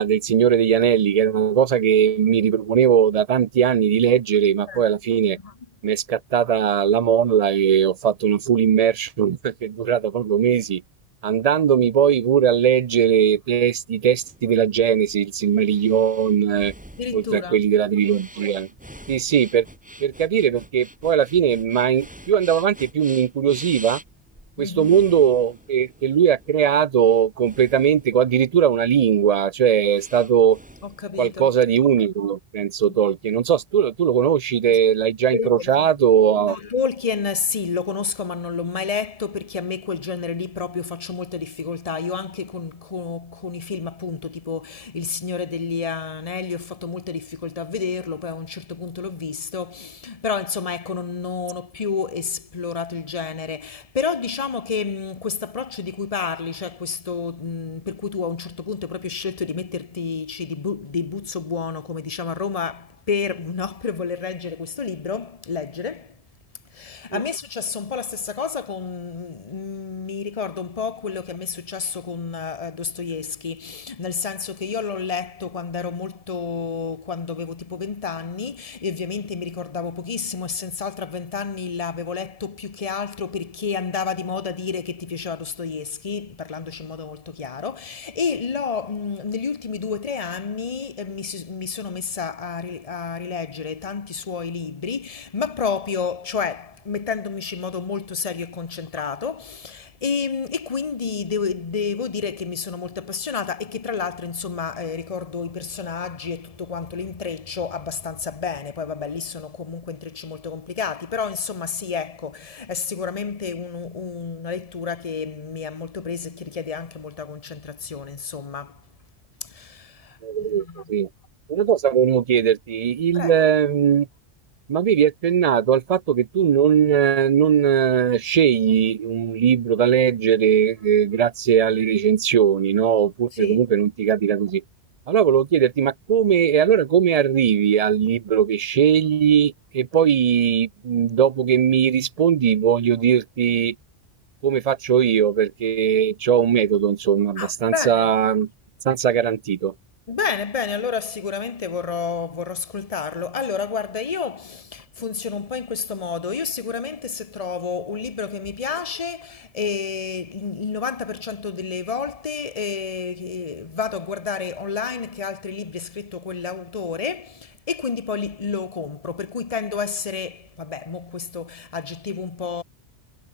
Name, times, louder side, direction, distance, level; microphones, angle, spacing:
voice 1, 0.0-5.4 5.8-10.8 11.2-16.7 17.1-18.7 19.1-19.7 20.0-24.0 24.6-30.6 31.2-36.6 67.1-67.2 120.2-121.1 121.5-124.1 124.7-134.6 135.1-143.7 144.4-148.5 148.8-149.7, right 8 dB, 55° right, 0.4 m, -19 dB
sound 1, 14.1-31.0, equal, 5° right, 5.1 m, -46 dB
voice 2, 17.0-17.6 24.6-25.0 30.8-31.5 32.9-33.0 34.7-34.9 35.3-35.9 36.3-66.1 66.7-118.8 119.4-120.8 123.1-123.5 133.3-133.6 147.4-148.1 150.1-172.6, left 5 dB, 35° left, 1.1 m, -29 dB
omnidirectional pair, 1.2 m